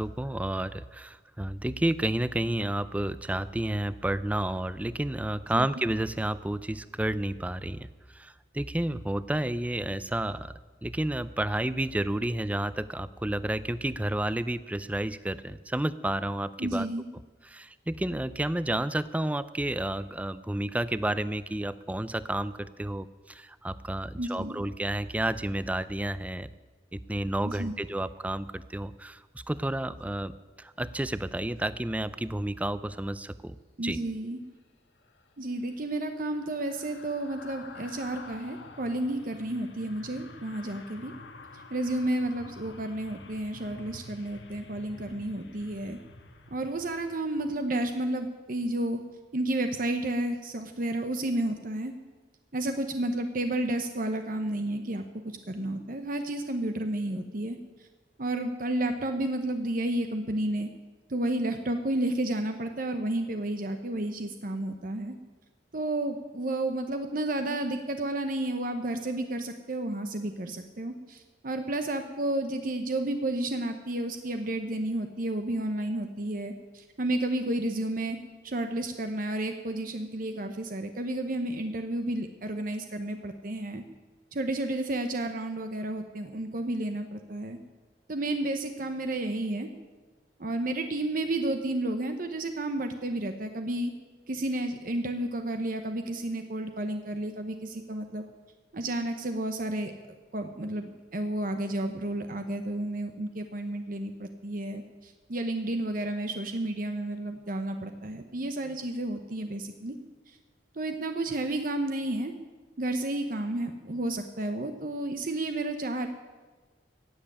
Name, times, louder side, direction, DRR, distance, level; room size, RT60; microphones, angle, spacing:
voice 1, 0.0-7.9 8.1-10.5 10.8-16.9 17.4-26.5 26.9-30.3 30.6-33.6 33.8-34.0, right 1 dB, 10° right, 15 dB, 0.4 m, -31 dB
voice 2, 16.6-17.0 24.2-24.6 27.4-27.7 33.8-34.4 35.4-41.1 41.5-46.0 46.5-49.0 49.3-51.9 52.5-57.6 58.2-60.7 61.1-65.1 65.7-78.2 78.4-83.8 84.3-87.6 88.1-89.7 90.4-93.9 94.3-98.3 98.7-99.9 100.3-110.0 110.7-112.3 112.8-116.1, right 1 dB, 50° right, 6 dB, 0.9 m, -31 dB
sound 1, 35.0-48.3 48.6-48.8, left 3 dB, 85° left, 1.5 m, -49 dB
16.0 x 7.7 x 9.8 m, 1.3 s
head